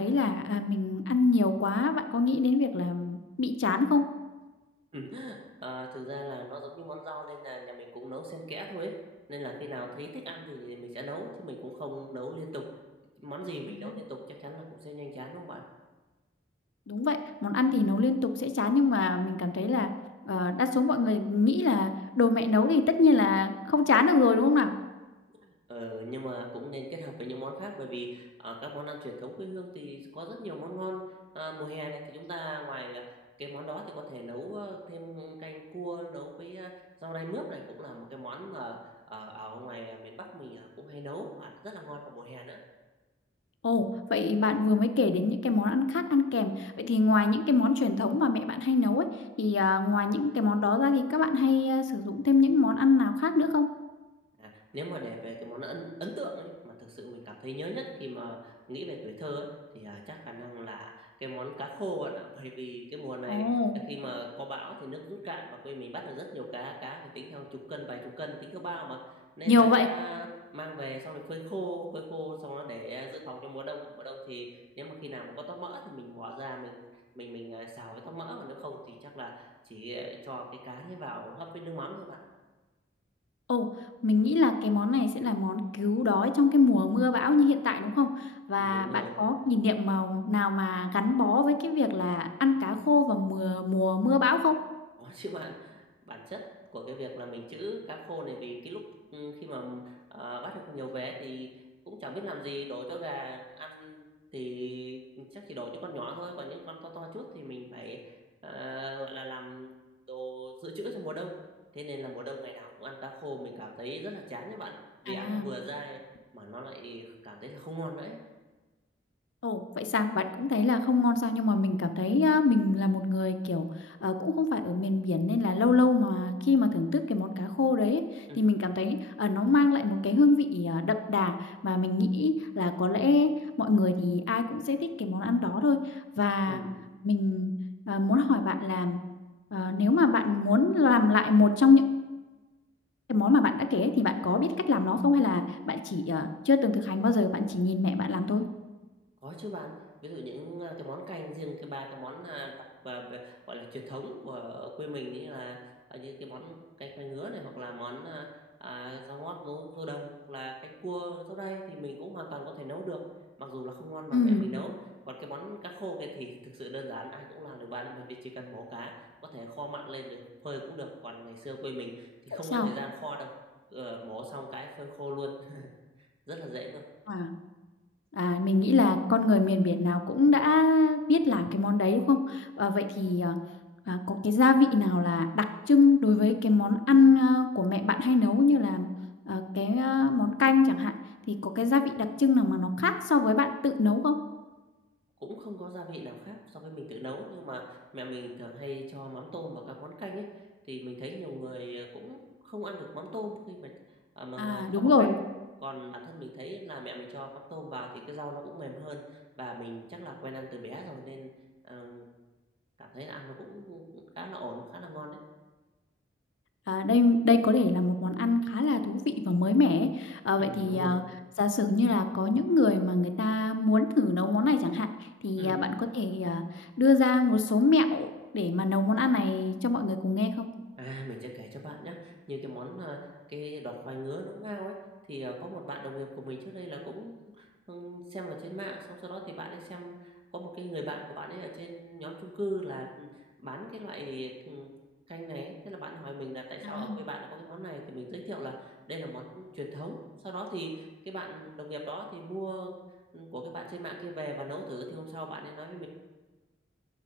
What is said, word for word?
Thấy là, à, mình ăn nhiều quá, bạn có nghĩ đến việc là bị chán không? Ờ, thực ra là nó giống như món rau nên là nhà mình cũng nấu xen kẽ thôi ấy, nên là khi nào thấy thích ăn thì mình sẽ nấu, chứ mình cũng không nấu liên tục. Món gì mình nấu liên tục chắc chắn là cũng sẽ nhanh chán, đúng không bạn? Đúng vậy, món ăn thì nấu liên tục sẽ chán nhưng mà mình cảm thấy là, ờ, đa số mọi người nghĩ là đồ mẹ nấu thì tất nhiên là không chán được rồi, đúng không nào? Ờ, nhưng mà cũng nên kết hợp với những món khác bởi vì, ờ, các món ăn truyền thống quê hương thì có rất nhiều món ngon. Ờ, mùa hè này thì chúng ta ngoài là cái món đó thì có thể nấu, ơ, thêm canh cua, nấu với, a, rau đay mướp này cũng là một cái món mà, ờ, ở ngoài miền Bắc mình, ờ, cũng hay nấu và rất là ngon vào mùa hè nữa. Ồ, vậy bạn vừa mới kể đến những cái món ăn khác ăn kèm. Vậy thì ngoài những cái món truyền thống mà mẹ bạn hay nấu ấy, thì, à, ngoài những cái món đó ra thì các bạn hay, a, sử dụng thêm những món ăn nào khác nữa không? À, nếu mà để về cái món ấn ấn tượng ấy, mà thực sự mình cảm thấy nhớ nhất khi mà nghĩ về tuổi thơ ấy, thì, à, chắc khả năng là cái món cá khô bạn ạ. Bởi vì cái mùa Ồ, này, à, khi mà có bão thì nước rút cạn và quê mình bắt được rất nhiều cá, cá phải tính theo chục cân, vài chục cân, tính theo bao mà, nên nhiều là vậy? đã mang về xong rồi phơi khô, phơi khô xong nó để dự phòng cho mùa đông. Mùa đông thì nếu mà khi nào mà có tóp mỡ thì mình bỏ ra mình mình mình, à, xào với tóp mỡ, còn nếu không thì chắc là chỉ, ờ, cho cái cá ấy vào hấp với nước mắm thôi bạn. Ồ, mình nghĩ là cái món này sẽ là món cứu đói trong cái mùa mưa bão như hiện tại, đúng không? Và Đúng bạn rồi. có kỷ niệm mào nào mà gắn bó với cái việc là ăn cá khô vào mùa mùa mưa bão không? Có chứ bạn. Bản chất của cái việc là mình trữ cá khô này vì cái lúc, ừm, khi mà, ờ, bắt được nhiều về thì cũng chẳng biết làm gì, đổ cho gà ăn thì chắc chỉ đổ cho con nhỏ thôi, còn những con to to chút thì mình phải, ờ, gọi là, làm đồ dự trữ cho mùa đông. Thế nên là mùa đông ngày nào cũng ăn cá khô mình cảm thấy rất là chán đấy bạn, vì ăn À, vừa dai mà nó lại cảm thấy là không ngon nữa ấy. ồ, vậy sao? Bạn cũng thấy là không ngon sao? Nhưng mà mình cảm thấy á, mình là một người, kiểu, ờ, cũng không phải ở miền biển nên là lâu lâu mà khi mà thưởng thức cái món cá khô đấy ấy, thì mình cảm thấy, ờ, nó mang lại một cái hương vị, ờ, đậm đà mà mình nghĩ là có lẽ mọi người thì ai cũng sẽ thích cái món ăn đó thôi. Và Ừm. mình, ờ, muốn hỏi bạn là, ờ, nếu mà bạn muốn làm lại một trong những cái món mà bạn đã kể ấy, thì bạn có biết cách làm nó không? Hay là bạn chỉ, ờ, chưa từng thực hành bao giờ, bạn chỉ nhìn mẹ bạn làm thôi? Có chứ bạn. Ví dụ những, a, cái món canh riêng cái ba cái món, a, đặc và về, gọi là, truyền thống của quê mình như là, à, như cái món canh khoai ngứa này, hoặc là món, a, à, rau ngót rau rau đồng, hoặc là canh cua rau đay thì mình cũng hoàn toàn có thể nấu được, mặc dù là không ngon bằng mẹ mình Ừm. nấu. Còn cái món cá khô kia thì thực sự đơn giản, ai cũng làm được bạn, bởi vì chỉ cần mổ cá, có thể kho mặn lên rồi phơi cũng được. Còn ngày xưa quê mình thì Vậy không có thời sao? gian kho đâu, ờ, mổ xong cái phơi khô luôn, rất là dễ luôn. À. À, mình nghĩ là con người miền biển nào cũng đã biết làm cái món đấy, đúng không? Ờ, vậy thì, ờ, à, có cái gia vị nào là đặc trưng đối với cái món ăn, ơ, của mẹ bạn hay nấu như là, ờ, cái, ơ, món canh chẳng hạn, thì có cái gia vị đặc trưng nào mà nó khác so với bạn tự nấu không? Cũng không có gia vị nào khác so với mình tự nấu, nhưng mà mẹ mình thường hay cho mắm tôm vào các món canh ấy, thì mình thấy nhiều người, ờ, cũng không ăn được mắm tôm khi mà, à, mà mà À, cho đúng vào rồi. canh. Còn bản thân mình thấy là mẹ mình cho mắm tôm vào thì cái rau nó cũng mềm hơn, và mình chắc là quen ăn từ bé rồi nên, ờ, cảm thấy là ăn nó cũng cũng khá là ổn, khá là ngon đấy. À, đây đây có thể là một món ăn khá là thú vị và mới mẻ ấy. Ờ, vậy Ừm, thì, đúng rồi. ờ, giả sử như là có những người mà người ta muốn thử nấu món này chẳng hạn, thì, à, bạn Ừm. có thể, à, đưa ra một số mẹo để mà nấu món ăn này cho mọi người cùng nghe không? À, mình sẽ kể cho bạn nhé. Như cái món, a, cái đọt khoai ngứa nấu ngao ấy, thì, ờ, có một bạn đồng nghiệp của mình trước đây là cũng, ừm, xem ở trên mạng, xong sau đó thì bạn ấy xem có một cái người bạn của bạn ấy ở trên nhóm chung cư là, ừm, bán cái loại, ừm, canh này ấy. Thế là bạn hỏi mình là tại sao ở quê À. bạn lại có cái món này, thì mình giới thiệu là đây là món truyền thống. Sau đó thì cái bạn đồng nghiệp đó thì mua, ừm, của cái bạn trên mạng kia về và nấu thử, thì hôm sau bạn ấy nói với mình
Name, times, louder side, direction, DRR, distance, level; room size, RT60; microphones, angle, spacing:
voice 1, 0.0-4.0 13.7-14.0 16.9-19.9 20.3-24.7 43.6-49.1 49.4-53.7 63.3-63.8 69.5-69.9 83.5-83.7 84.0-94.6 115.1-115.5 119.4-123.6 124.0-128.0 128.3-133.3 133.6-135.8 136.2-136.6 137.0-137.5 137.9-139.0 139.5-141.8 143.1-148.4 164.1-164.5 172.5-172.7 177.1-177.4 178.1-183.4 183.9-188.9 189.3-190.9 191.3-194.2 204.4-205.1 216.7-221.0 221.4-224.9 225.2-230.5 246.6-247.0, left 3 dB, 85° left, 10 dB, 0.5 m, -25 dB
voice 2, 4.9-8.9 9.3-12.7 13.2-15.6 25.4-31.0 31.3-42.6 54.4-59.5 59.7-63.4 63.7-70.3 70.5-82.2 88.5-89.2 95.0-96.4 96.7-98.8 99.1-101.5 101.9-104.0 104.3-109.8 110.1-111.4 111.7-114.7 115.0-116.0 116.3-118.2 128.3-128.5 136.4-136.7 149.2-149.7 150.0-152.5 152.8-158.3 158.6-163.0 163.4-164.7 165.1-169.1 169.3-173.3 173.7-175.7 176.3-176.8 195.2-202.2 202.4-203.7 204.2-205.1 205.6-211.3 211.6-212.0 212.8-215.2 220.4-221.0 225.4-225.6 230.8-234.7 235.1-244.7 245.1-250.0 250.2-252.8 253.1-255.9, equal, 30° right, 2 dB, 1.0 m, -40 dB
7.4 x 5.7 x 5.1 m, 1.2 s
head